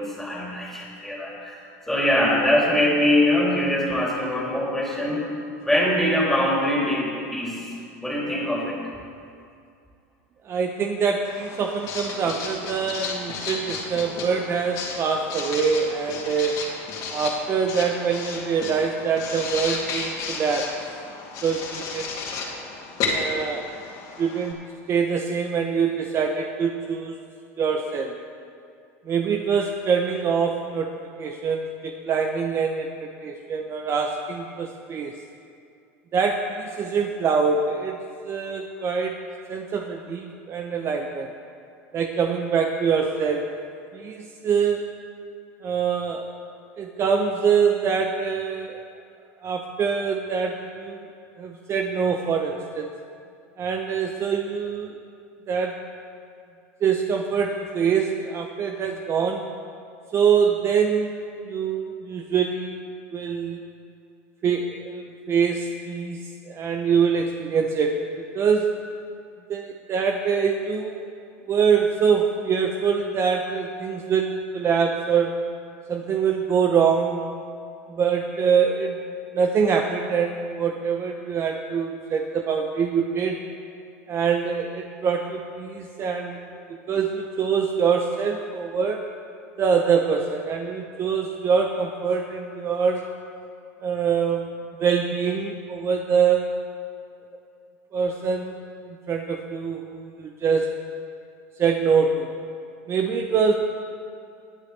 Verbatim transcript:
I can say that. So yeah, that's made me you know curious to ask you one more question. When did a boundary bring peace? What do you think of it? I think that peace often comes after the incident the bird has passed away, and uh, after that, when you realize that the world didn't collapse because you didn't, uh, you didn't stay the same and you decided to choose yourself. Maybe it was turning off notifications, declining an invitation, or asking for space. That peace isn't loud, it's a quiet sense of relief and alignment, like coming back to yourself. Peace, uh, uh, it comes uh, that uh, after that you have said no, for instance, and uh, so you that discomfort you face after it has gone, so then you usually will fa- face peace and you will experience it because th- that uh, you were so fearful that uh, things will collapse or something will go wrong, but uh, it, nothing happened, and whatever you had to set the boundary, you did, and uh, it brought you peace, and because you chose yourself over the other person, and you chose your comfort and your uh, well-being over the person in front of you who you just said no to. Maybe it was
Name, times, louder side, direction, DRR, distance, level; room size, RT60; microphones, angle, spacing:
voice 1, 0.0-5.2 5.6-7.7 8.0-8.8, left 1 dB, 5° left, -4 dB, 3.0 m, -23 dB
voice 2, 10.4-16.6 17.1-20.7 21.4-22.1 23.1-23.7 24.2-24.6 24.9-27.2 27.6-28.2 29.1-35.1 36.1-39.2 39.5-41.3 41.9-43.5 43.9-44.9 45.6-46.3 46.8-48.8 49.4-51.0 51.4-52.9 53.6-54.9 55.5-55.8 56.8-59.5 60.1-61.1 61.5-62.8 63.1-63.6 64.4-68.1 68.3-68.8 69.5-71.0 71.5-75.4 75.9-77.3 77.9-79.0 79.3-83.4 84.1-86.6 86.9-89.0 89.6-93.1 93.8-94.5 94.8-96.5 97.9-98.6 99.1-100.7 101.6-102.3 102.9-103.6, right 6 dB, 35° right, 3 dB, 0.7 m, -24 dB
Writing, 11.2-24.5, left 4 dB, 55° left, 2.5 m, -33 dB
18.0 x 9.5 x 3.3 m, 2.4 s
supercardioid pair, 120°, 8 cm